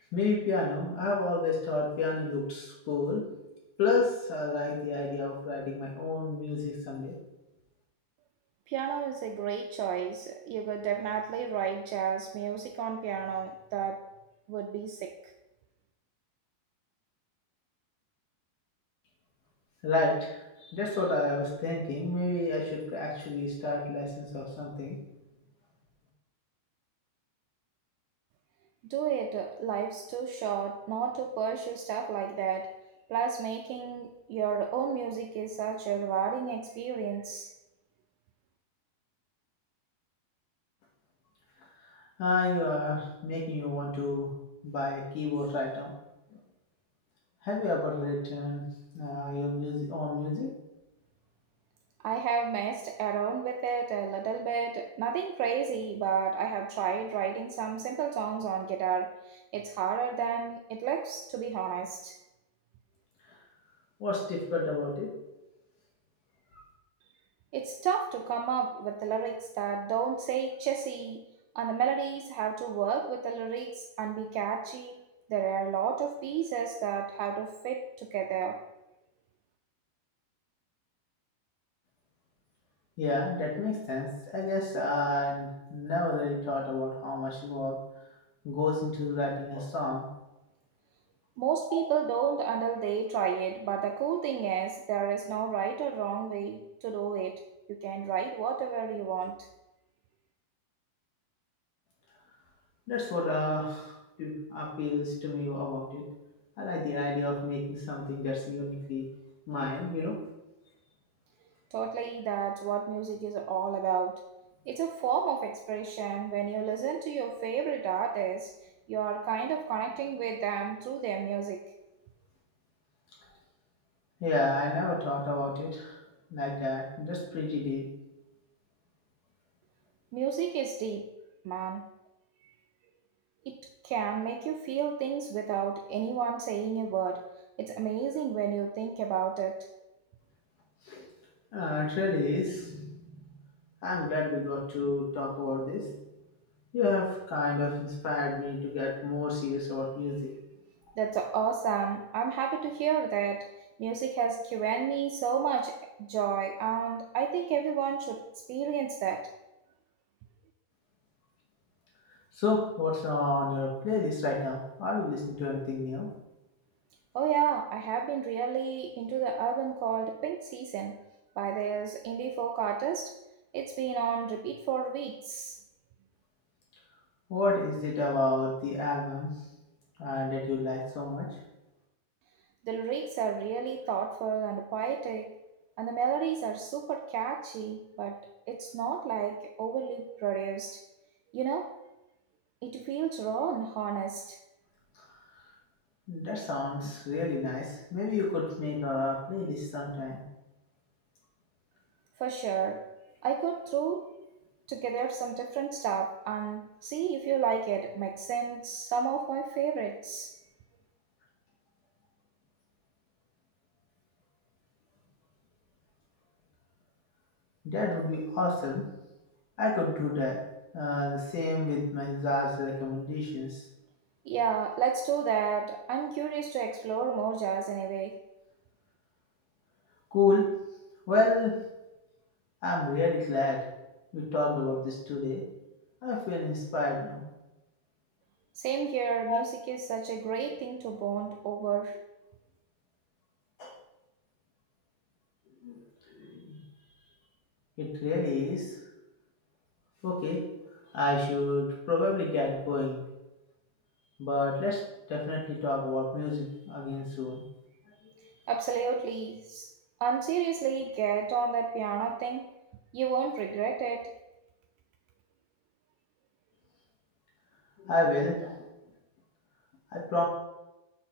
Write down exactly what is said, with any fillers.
Me, piano. I've always thought piano looked cool. Plus, I like the idea of writing my own music someday. Piano is a great choice. You could definitely write jazz music on piano. That would be sick. Right. That's what I was thinking. Maybe I should actually start lessons or something. Do it. Life's too short not to pursue stuff like that. Plus, making your own music is such a rewarding experience. Ah, you are making you want to buy a keyboard right now. Have you ever written uh, your music own music? I have messed around with it a little bit. Nothing crazy, but I have tried writing some simple songs on guitar. It's harder than it looks, to be honest. What's difficult about it? It's tough to come up with the lyrics that don't say chessy, and the melodies have to work with the lyrics and be catchy. There are a lot of pieces that have to fit together. Yeah, that makes sense. I guess I never really thought about how much work goes into writing a song. Most people don't until they try it, but the cool thing is there is no right or wrong way to do it. You can write whatever you want. That's what uh, appeals to me about it. I like the idea of making something that's uniquely mine, you know. Totally, that's what music is all about. It's a form of expression. When you listen to your favorite artist, you are kind of connecting with them through their music. Yeah, I never thought about it like that. That's pretty deep. Music is deep, man. It can make you feel things without anyone saying a word. It's amazing when you think about it. Uh, it really is. I'm glad we got to talk about this. You have kind of inspired me to get more serious about music. That's awesome. I'm happy to hear that. Music has given me so much joy, and I think everyone should experience that. So, what's on your playlist right now? Are you listening to anything new? Oh, yeah, I have been really into the album called Pink Season by this indie folk artist. It's been on repeat for weeks. What is it about the album uh, that you like so much? The lyrics are really thoughtful and poetic, and the melodies are super catchy, but it's not like overly produced. You know, it feels raw and honest. That sounds really nice. Maybe you could make a playlist sometime. For sure. I could throw together some different stuff and see if you like it. Makes sense. Some of my favorites. That would be awesome. I could do that. Uh, the same with my jazz recommendations. Yeah, let's do that. I'm curious to explore more jazz anyway. Cool. Well, I'm really glad we talked about this today. I feel inspired now. Same here. Music is such a great thing to bond over. It really is. Okay, I should probably get going, but let's definitely talk about music again soon. Absolutely. And seriously, get on that piano thing. You won't regret it. I will. I promise.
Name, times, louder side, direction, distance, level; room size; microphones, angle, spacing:
voice 1, 0.1-3.2 3.8-7.2 19.8-25.0 41.8-44.3 44.6-45.9 46.3-46.4 47.4-48.6 48.9-50.5 63.2-63.4 64.0-65.1 66.5-66.6 83.0-87.8 88.4-90.1 91.7-91.8 102.9-106.0 106.6-109.1 109.5-110.2 124.2-126.0 126.3-127.9 140.8-141.0 141.5-143.2 143.8-146.0 146.7-150.2 162.3-166.1 177.3-179.5 180.0-181.3 194.9-195.0 196.1-200.2 217.6-218.9 219.6-220.4 220.7-223.7 230.1-230.5 231.1-231.6 232.6-233.6 234.1-235.4 236.0-237.3 239.3-239.4 243.6-243.7 245.6-245.8 246.1-246.6 247.8-248.8 250.0-250.4 250.9-253.0 254.2-254.8 255.1-257.4 258.0-258.2 267.8-268.6 269.9-270.3, left 3 dB, 65° left, 2.2 m, -30 dB
voice 2, 8.7-14.0 14.5-15.3 28.8-32.7 33.1-37.5 52.0-62.2 67.5-71.2 71.6-75.0 75.3-78.6 91.4-97.4 97.7-99.5 111.7-114.2 114.7-118.5 118.9-121.6 130.1-131.1 131.5-131.9 132.4-132.5 133.5-137.3 137.6-139.7 151.0-158.2 158.5-159.3 167.2-171.0 171.4-173.2 173.5-175.6 182.6-185.3 185.8-188.2 188.5-190.8 191.3-191.7 192.6-194.4 202.2-202.9 203.2-204.1 204.7-210.4 224.3-228.2 238.6-242.0 258.5-259.7 260.0-262.5 262.9-264.1, right 8 dB, 85° right, 2.2 m, -31 dB
7.1 x 4.3 x 5.8 m
omnidirectional pair, 4.8 m